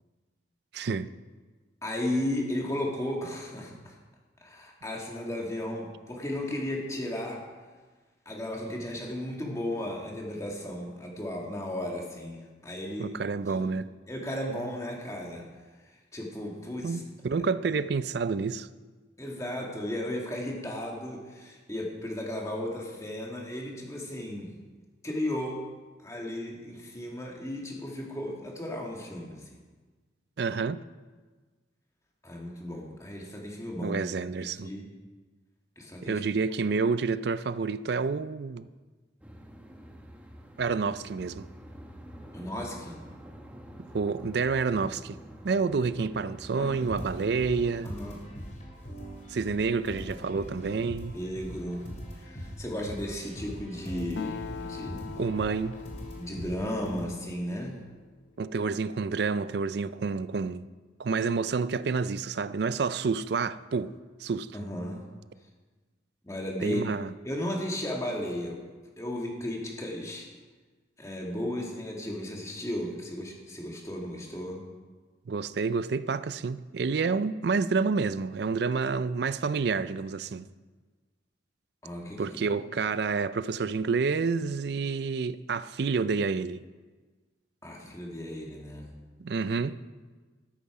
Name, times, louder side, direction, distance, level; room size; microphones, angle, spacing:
voice 1, 0.7-1.1 13.0-13.9 16.8-18.7 30.4-30.8 33.8-34.7 36.0-38.7 40.6-41.5 43.8-45.2 45.4-47.9 49.3-51.2 55.2-55.8 58.4-60.7 61.0-64.6 66.6-67.1 75.3-80.5 82.2-86.6 89.2-89.8, right 4 dB, 60° right, 0.4 m, -29 dB
voice 2, 1.8-3.9 4.4-7.5 8.3-13.1 13.5-13.7 14.1-15.5 16.1-17.0 19.2-24.5 25.0-25.6 26.0-29.5 32.2-34.0 34.4-34.9 35.8-36.2 42.3-43.0 46.6-46.9 47.8-48.2 51.1-51.9 52.2-55.1 56.2-57.8 64.5-65.1 66.2-66.8 67.2-70.3 71.0-74.7 81.8-82.2 87.6-88.9, left 1 dB, 15° left, 1.8 m, -35 dB
sound 1, 39.2-47.8, equal, 10° right, 1.0 m, -48 dB
sound 2, 46.6-57.0, equal, 40° left, 2.8 m, -42 dB
Acoustic guitar, 54.2-58.0, left 5 dB, 65° left, 0.4 m, -41 dB
12.5 x 11.0 x 4.8 m
head